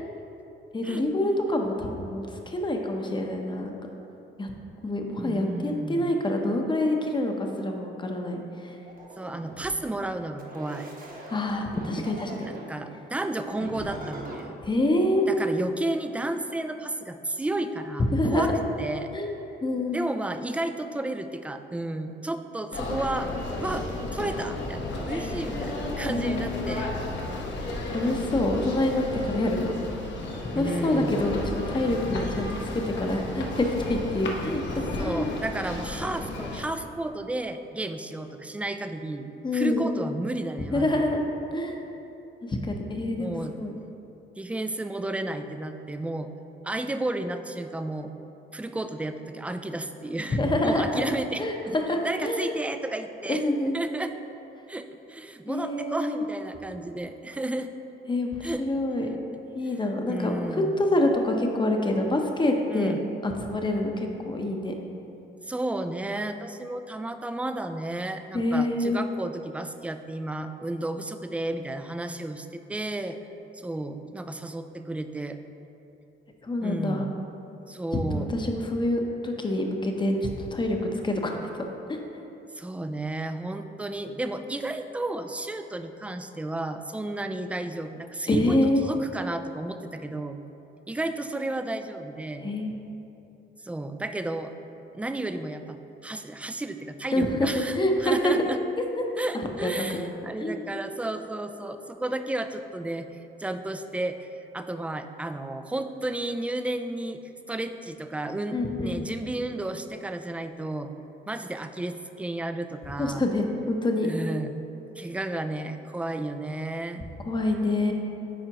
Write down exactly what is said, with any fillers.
え、ドリブルとかも多分つけないかもしれないな。なんか、や、もう、もはややってやってないから、どのくらいできるのかすらもわからない。そう、あの、パスもらうのが怖い。ああ、確かに確かに。なんか、男女混合だったのね。えー、だから余計に男性のパスが強いから怖くてうん、でもまあ意外と取れるっていうか、うん、ちょっとそこはまあ取れたみたいな嬉しいみたいな感じになって楽しそう。大人になってからやる楽しそうだけど、ちょっと体力をちゃんとつけてからやりたいっていうそうだからもうハーフ、ハーフコートでゲームしようとかしない限り、うん、フルコートは無理だね確かに、えー、もうディフェンス戻れないってなって、もう相手ボールになった瞬間もうフルコートでやった時歩き出すっていうもう諦めて誰かついてとか言って戻ってこいみたいな感じでえー、面白い。いいな。なんか、うん、フットサルとか結構あるけど、バスケって集まれるの結構いいね。そうね、私もたまたまだね。なんか中学校の時バスケやって今運動不足でみたいな話をしてて、そうなんか誘ってくれて、そうなんだ。うん、そう。私もそういう時に向けてちょっと体力つけとかないと。そうね、本当に。でも意外とシュートに関してはそんなに大丈夫。なんかスリーポイント届くかなとか思ってたけど、意外とそれは大丈夫で、えー、そうだけど何よりもやっぱ走る、走るっていうか体力があれだから、そうそうそう、そこだけはちょっとねちゃんとして、あとはあの本当に入念にストレッチとか、うんね、準備運動をしてからじゃないとマジでアキレス腱やるとか、そうね、本当に、うん、怪我がね怖いよね。怖いね。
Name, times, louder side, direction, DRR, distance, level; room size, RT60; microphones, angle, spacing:
voice 1, 0.7-3.7 4.4-4.5 4.8-8.7 11.3-12.4 14.6-15.4 18.1-18.6 19.1-20.0 26.1-27.1 27.9-29.7 30.5-32.7 33.0-35.3 39.4-39.9 40.7-41.2 41.5-41.8 42.4-43.7 50.3-52.4 53.3-53.7 55.5-56.3 58.1-59.1 59.5-62.9 63.2-64.7 68.3-69.0 76.4-77.1 78.1-81.6 88.3-88.9 92.4-92.7 97.1-98.3 99.0-99.1 99.6-100.0 100.4-100.6 108.5-109.0 113.0-114.1 117.2-117.9, left 1 dB, 25° left, 2 dB, 0.8 m, -26 dB
voice 2, 5.2-6.1 9.2-10.9 12.5-14.6 15.3-19.1 19.9-23.3 23.6-23.9 24.1-26.9 30.6-31.3 35.0-41.0 43.2-43.5 44.4-46.3 46.6-48.1 48.5-51.7 52.0-53.4 53.7-54.2 54.7-57.7 58.4-58.6 59.1-59.2 60.1-60.7 62.7-63.0 65.4-73.2 73.5-75.4 76.6-77.1 77.7-78.3 82.6-90.4 90.9-92.4 93.6-94.5 94.9-95.8 96.0-98.6 99.2-103.1 103.4-104.3 104.5-107.2 107.5-110.9 111.3-113.2 114.0-114.6 115.0-117.1, right 2 dB, 5° right, 8 dB, 0.3 m, -32 dB
sound 1, 8.8-9.7 10.4-12.8 13.4-14.4, right 2 dB, 45° right, 1.2 m, -41 dB
sound 2, 22.7-36.6, left 2 dB, 65° left, 1.0 m, -33 dB
9.1 x 4.9 x 2.9 m, 2.9 s
cardioid pair, 90°, 20 cm